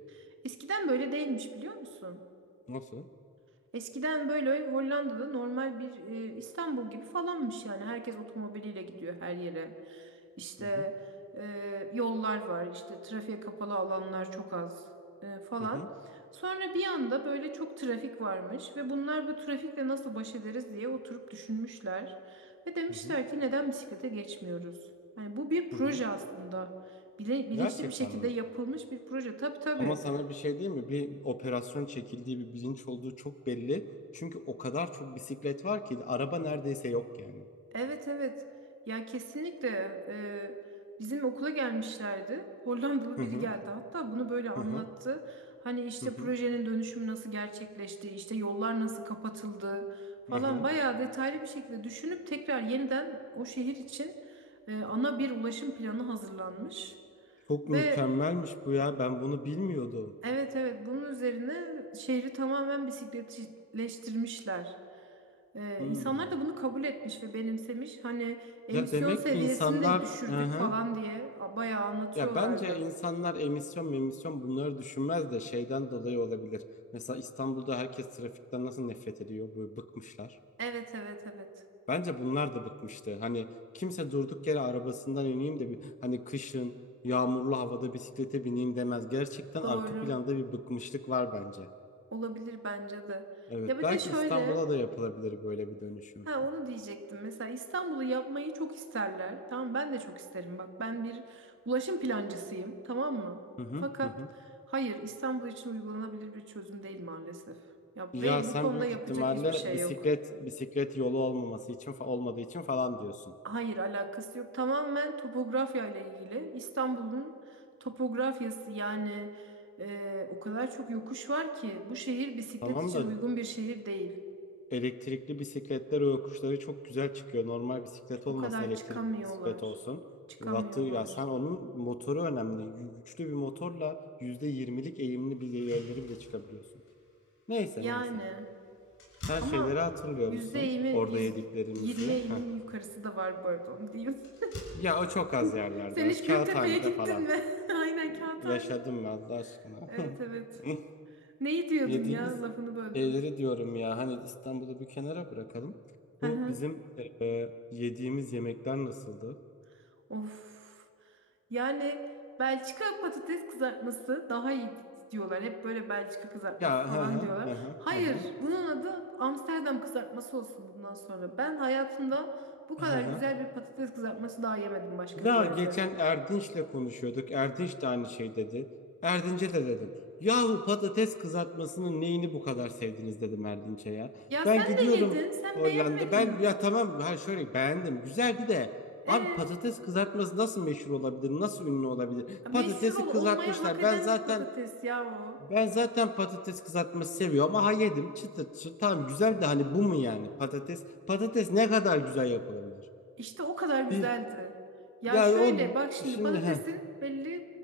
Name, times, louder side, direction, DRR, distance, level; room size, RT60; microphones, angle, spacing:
voice 1, 0.4-2.2 3.7-10.1 10.4-11.0 11.3-14.7 15.2-15.8 16.3-24.8 25.2-26.7 27.2-30.0 37.7-38.4 38.9-40.6 41.0-50.0 50.3-54.1 54.7-56.9 57.7-58.0 60.2-64.7 65.5-72.8 80.6-81.5 89.6-90.2 92.1-93.3 93.7-94.6 96.2-103.4 103.8-104.1 104.7-107.6 108.0-109.9 113.4-117.3 117.8-119.5 119.8-124.1 128.3-129.6 130.4-131.1 137.8-138.5 139.4-139.7 140.3-141.3 141.8-144.6 145.4-145.5 146.0-148.8 149.9-150.5 151.4-153.1 156.2-156.6 160.1-160.8 161.5-162.0 162.4-164.8 165.1-172.3 172.7-175.8 184.3-186.5 189.1-189.5 192.4-194.1 194.6-195.4 203.2-204.5 205.0-207.4, right 2 dB, 60° right, 7 dB, 1.6 m, -34 dB
voice 2, 2.7-3.1 10.6-10.8 15.7-15.9 23.0-23.1 25.9-26.0 27.5-27.7 28.0-28.3 29.8-33.8 34.1-37.4 43.2-43.5 44.6-44.9 46.2-46.3 50.3-50.7 57.5-60.1 65.8-66.3 68.7-70.7 72.2-76.6 76.9-80.3 81.9-83.5 83.7-86.7 87.0-91.7 93.5-96.3 103.6-104.3 108.1-109.8 110.0-113.3 122.6-123.1 124.7-129.0 129.4-130.0 130.4-136.6 137.5-138.0 139.3-142.4 144.8-147.2 148.4-150.2 150.6-150.8 151.9-152.3 152.9-155.7 156.2-159.4 166.6-168.2 172.8-173.2 175.2-178.7 179.0-179.9 180.2-184.1 184.4-185.1 185.6-188.7 189.1-194.4 195.5-200.8 201.1-202.8 203.9-204.1 205.1-205.7 206.1-206.6, left 3 dB, 35° left, 11 dB, 0.8 m, -32 dB
sound 1, 134.4-134.5 134.9-135.0 135.4-147.1, left 1 dB, 60° left, 6.1 m, -51 dB
29.0 x 14.5 x 7.3 m, 2.5 s
head